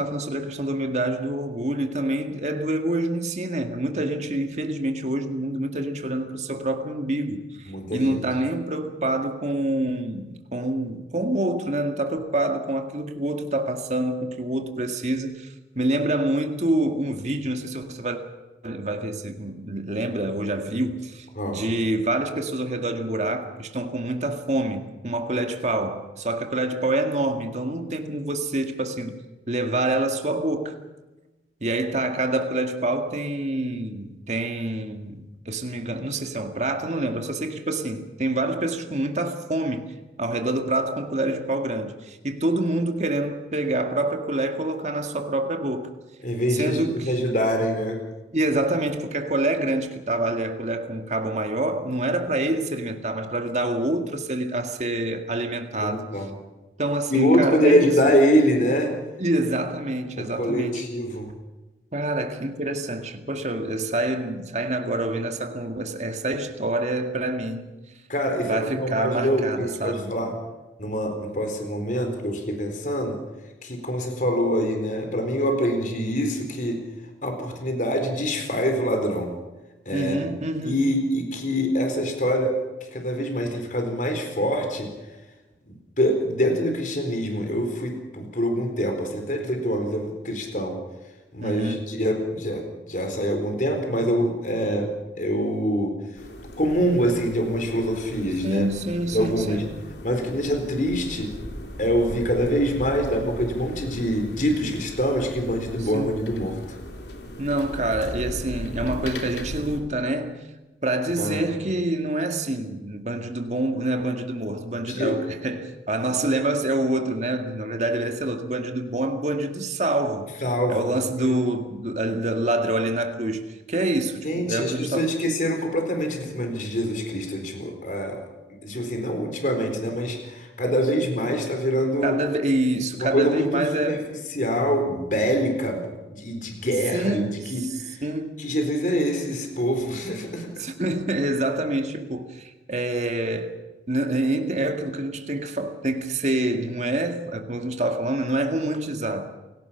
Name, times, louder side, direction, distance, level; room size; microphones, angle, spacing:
voice 1, 0.0-15.5 15.8-18.2 18.6-29.2 29.5-30.8 31.6-45.9 46.5-47.2 48.3-56.3 56.8-58.0 59.2-60.8 61.9-67.7 68.4-70.2 79.9-81.0 91.4-91.9 98.4-99.8 105.8-106.2 107.4-110.4 110.8-120.3 120.7-125.2 130.7-130.8 132.0-134.3 136.9-137.7 138.0-138.4 140.1-140.2 140.6-143.5 143.9-149.3, right 1 dB, 40° right, 2.0 m, -26 dB
voice 2, 7.7-8.2 21.4-21.6 46.2-46.8 47.1-48.0 55.8-56.3 57.1-58.9 60.2-61.3 68.1-70.3 70.8-73.2 73.6-76.8 77.2-79.4 79.9-80.2 80.6-82.5 82.9-84.9 85.7-90.8 91.3-94.9 95.2-95.9 96.6-98.7 99.1-99.6 100.0-101.3 101.8-106.6 111.2-111.5 114.9-115.1 120.4-120.9 121.2-121.4 124.2-128.2 128.6-132.1 133.0-134.0 134.3-135.9 136.1-137.2 137.5-138.0 138.4-140.7, equal, 45° left, 4.3 m, -25 dB
sound 1, 96.2-109.8, left 1 dB, 75° left, 3.6 m, -38 dB
29.0 x 17.5 x 5.9 m
head